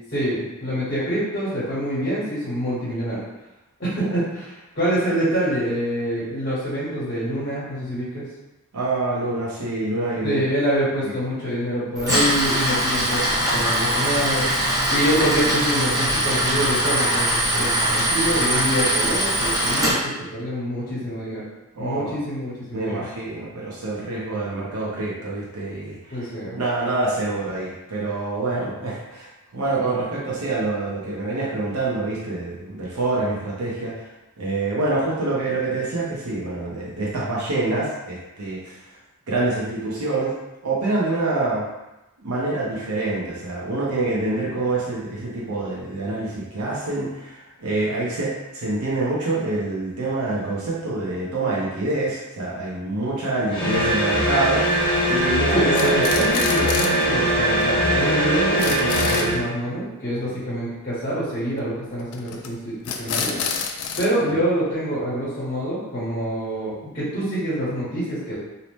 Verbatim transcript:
Sí, lo metió a criptos, le fue muy bien, se hizo un multimillonario. ¿Cuál es el detalle? Eh, los eventos de Luna, no sé si ubicas. Ah, Luna, sí, Luna y... De él haber puesto mucho dinero por ahí, y yo lo que hice es un de todo, y un día salió muchísimo dinero, oh, muchísimo, muchísimo. Me imagino, pero es el riesgo del mercado cripto, ¿viste? Y sí. nada, nada seguro ahí, pero bueno. Bueno, con respecto sí, a lo, a lo que me venías preguntando, ¿viste? Del foro, mi estrategia. Eh, bueno, justo lo que, lo que te decía es que sí, bueno, de, de estas ballenas, este, grandes instituciones, operan de una manera diferente. O sea, uno tiene que entender cómo es el, ese tipo de, de análisis que hacen. Eh, ahí se, se entiende mucho el tema, el concepto de toma de liquidez. O sea, hay mucha liquidez en el mercado. Que es básicamente cazar o seguir a lo que están haciendo los institucionales. Pero yo lo tengo a grosso modo como que tú sigues las noticias que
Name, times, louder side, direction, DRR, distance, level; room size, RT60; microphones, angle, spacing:
voice 1, 0.1-3.2 3.8-8.3 10.2-14.5 14.9-21.4 21.8-23.0 26.1-26.6 55.5-63.4 64.0-68.4, right 1 dB, 40° left, -10 dB, 0.9 m, -26 dB
voice 2, 8.7-10.4 11.0-11.1 21.7-22.1 22.7-26.3 26.5-33.9 34.4-38.8 39.3-40.4 40.6-41.6 42.2-56.0, right 2 dB, 75° right, -5 dB, 0.7 m, -26 dB
Tools, 12.0-19.9, equal, 15° right, 0.6 m, -21 dB
sound 1, 53.5-59.5, equal, 20° left, 0.6 m, -21 dB
sound 2, 54.7-55.1 55.5-57.0 57.3-57.4 57.6-57.7 58.0-58.1 58.3-59.3 62.1-62.5 62.8-64.1, left 6 dB, 80° left, 0.3 m, -28 dB
2.7 x 2.1 x 3.1 m, 0.98 s
head